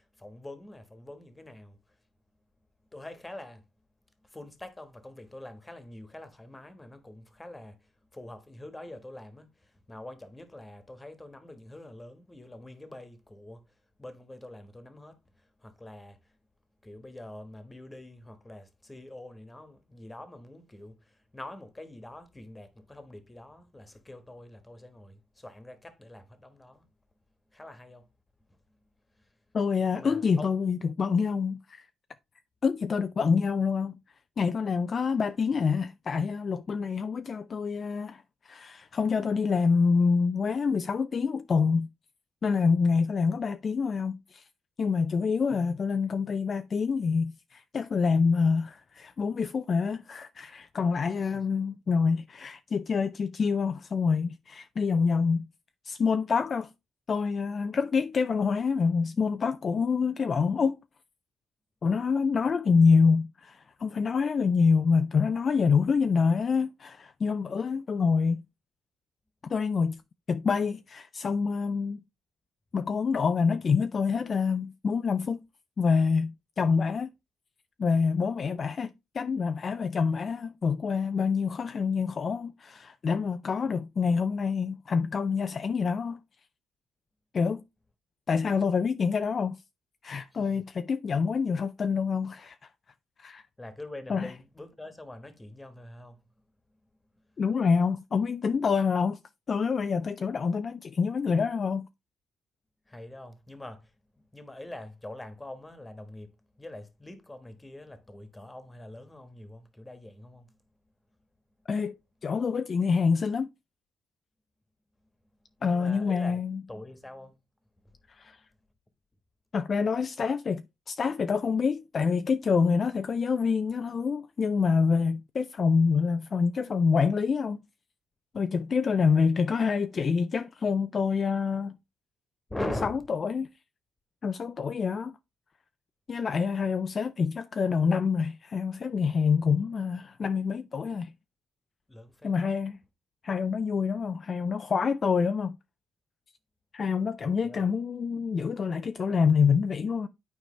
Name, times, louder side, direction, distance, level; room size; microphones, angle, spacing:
voice 1, 0.0-2.0 2.9-3.6 4.2-16.4 16.8-26.9 27.5-28.1 28.5-28.6 29.1-29.3 29.9-30.5 51.1-51.4 90.3-90.6 93.6-96.2 102.9-110.6 115.7-116.4 116.7-117.4 117.8-117.9 132.5-133.0 141.9-142.4 147.2-147.6, left 1 dB, 15° left, 1.4 m, -44 dB
voice 2, 29.5-31.9 32.6-34.0 34.4-41.9 42.4-44.4 44.8-55.4 55.8-56.7 57.1-60.8 61.8-68.4 69.4-70.0 70.3-72.0 72.7-75.4 75.8-77.1 77.8-86.2 87.3-87.6 88.3-89.6 90.0-92.7 93.2-93.4 94.1-94.3 97.4-99.2 99.5-101.9 111.7-112.0 112.2-113.5 115.6-116.6 118.2-118.4 119.5-127.6 128.3-131.8 133.2-133.5 134.2-135.2 136.1-141.1 142.2-142.8 143.2-145.5 146.7-150.1, left 5 dB, 45° left, 0.4 m, -26 dB
9.0 x 4.6 x 3.2 m
cardioid pair, 90°, 0 cm